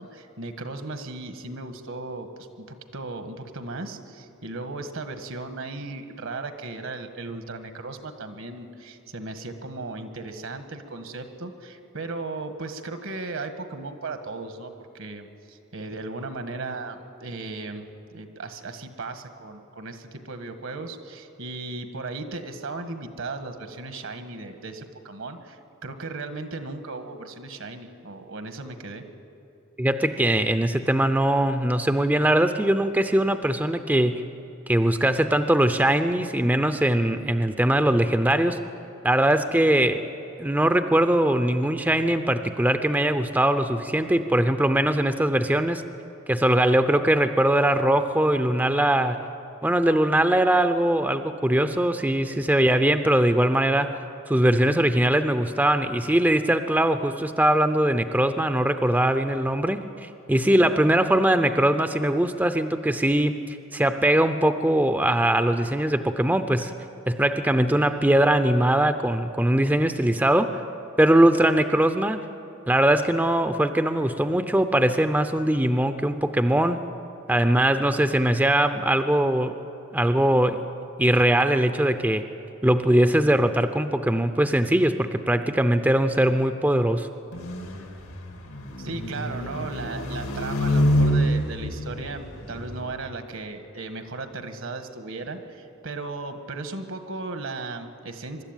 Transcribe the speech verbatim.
Necrozma sí, sí me gustó pues, un poquito, un poquito más. Y luego esta versión ahí rara que era el, el Ultra Necrozma también se me hacía como interesante el concepto. Pero pues creo que hay Pokémon para todos, ¿no? Porque eh, de alguna manera eh, eh, as- así pasa con, con este tipo de videojuegos. Y por ahí te- estaban limitadas las versiones Shiny de, de ese Pokémon. Creo que realmente nunca hubo versiones Shiny, o, o en eso me quedé. Fíjate que en ese tema no, no sé muy bien. La verdad es que yo nunca he sido una persona que, que buscase tanto los shinies y menos en, en el tema de los legendarios. La verdad es que no recuerdo ningún shiny en particular que me haya gustado lo suficiente y por ejemplo menos en estas versiones que Solgaleo creo que recuerdo era rojo y Lunala, bueno, el de Lunala era algo, algo curioso, sí, sí se veía bien, pero de igual manera sus versiones originales me gustaban. Y sí, le diste al clavo, justo estaba hablando de Necrozma, no recordaba bien el nombre. Y sí, la primera forma de Necrozma sí me gusta, siento que sí se apega un poco a, a los diseños de Pokémon, pues es prácticamente una piedra animada con, con un diseño estilizado. Pero el Ultra Necrozma, la verdad es que no fue el que no me gustó mucho, parece más un Digimon que un Pokémon. Además, no sé, se me hacía algo, algo irreal el hecho de que lo pudieses derrotar con Pokémon pues sencillos, porque prácticamente era un ser muy poderoso. Sí, claro, ¿no? La, la trama, a lo mejor de, de la historia, tal vez no era la que eh, mejor aterrizada estuviera, pero, pero es un poco la esencia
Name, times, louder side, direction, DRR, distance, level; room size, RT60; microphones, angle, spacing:
voice 1, 0.0-17.8 18.1-29.0 88.8-98.4, right 3 dB, 70° right, 8 dB, 1.5 m, -36 dB
voice 2, 29.8-34.2 34.7-38.6 39.0-40.0 40.4-45.8 46.3-49.2 49.6-66.7 67.1-70.6 71.0-72.2 72.7-76.8 77.3-79.5 79.9-80.6 81.0-82.2 82.6-87.1, right 1 dB, 10° right, 9 dB, 0.5 m, -21 dB
sound 1, 87.3-92.8, equal, 90° left, 2.6 m, -26 dB
23.5 x 12.5 x 9.0 m, 2.8 s
head